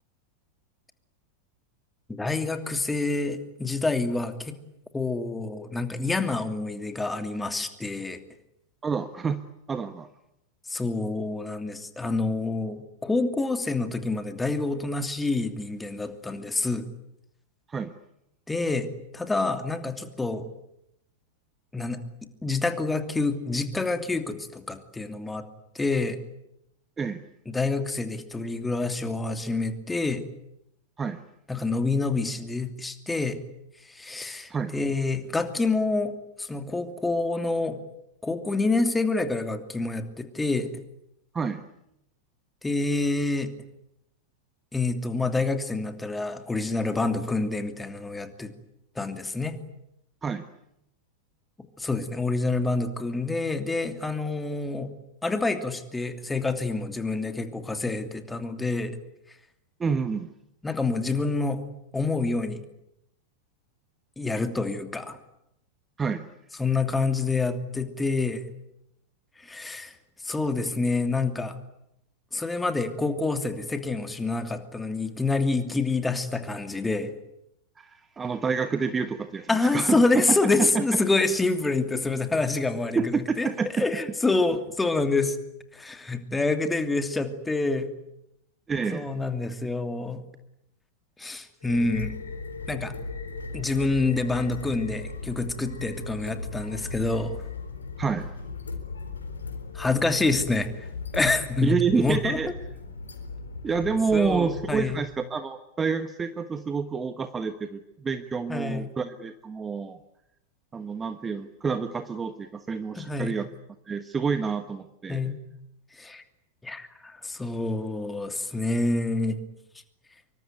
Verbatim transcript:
大学生時代は結構なんか嫌な思い出がありまして、あら、あらあら。そうなんです。あの、高校生の時までだいぶおとなしい人間だったんです。はい。で、ただ、なんかちょっと、なん自宅が窮、実家が窮屈とかっていうのもあって、ええ。大学生で一人暮らしを始めて、はい。なんか伸び伸びしで、して、はい。で、楽器も、その高校の、高校にねん生ぐらいから楽器もやってて、はい。で、えっと、まあ大学生になったらオリジナルバンド組んでみたいなのをやってたんですね。はい。そうですね、オリジナルバンド組んで、で、あのーアルバイトして生活費も自分で結構稼いでたので、うんうんうん。なんかもう自分の思うようにやるというか、はい。そんな感じでやってて、そうですね。なんか、それまで高校生で世間を知らなかったのに、いきなり生きり出した感じで、あの、大学デビューとかってやつですああ、か？そうです、そうです。すごいシンプルに言ってすみません。話が回りくどくて。そう、そうなんです。大学デビューしちゃって、ええ。そうなんですよ。うん。なんか、自分でバンド組んで曲作ってとかもやってたんですけど、はい。恥ずかしいですね。いえいえもう、いえ。いや、でも、すそう、はい、ごいじゃないですか。あの、大学生活すごく謳歌されてる。勉強も、はい、プライベートも、あの、なんていう、クラブ活動というか、そういうのをしっかりやっはい、てたんで、すごいなと思って。はい。いや、そうですね。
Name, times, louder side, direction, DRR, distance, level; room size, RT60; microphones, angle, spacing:
voice 1, 2.1-4.5 4.9-8.2 10.7-16.9 18.5-18.9 19.1-20.4 21.7-22.0 22.4-25.4 25.7-26.2 27.5-30.3 31.5-33.4 33.8-37.8 38.2-40.7 42.6-43.5 44.7-48.5 49.0-49.6 51.8-54.9 55.2-59.0 60.6-61.6 61.9-62.6 64.2-65.2 66.6-68.5 69.4-69.9 70.2-71.6 72.3-77.1 79.5-83.5 83.8-85.4 85.7-87.9 88.9-90.2 91.2-92.1 92.7-92.9 93.5-97.4 99.7-100.7 101.1-102.4 104.1-105.0 108.5-108.9 113.0-113.3 115.1-115.4 116.0-116.2 116.6-119.4, left 3 dB, 10° left, 8 dB, 2.8 m, -27 dB
voice 2, 8.8-9.4 9.7-10.1 17.7-17.9 27.0-27.2 31.0-31.2 34.5-34.7 41.3-41.6 50.2-50.4 59.8-60.3 66.0-66.3 77.8-80.4 80.7-80.8 82.9-83.8 88.7-89.1 98.0-98.3 101.6-102.5 103.6-110.0 110.7-113.5 113.9-115.2, right 5 dB, 15° right, 10 dB, 1.3 m, -28 dB
sound 1, 91.6-105.0, left 4 dB, 70° left, 4.0 m, -37 dB
26.0 x 24.0 x 9.5 m, 0.81 s
figure-of-eight pair, 90°, 0 cm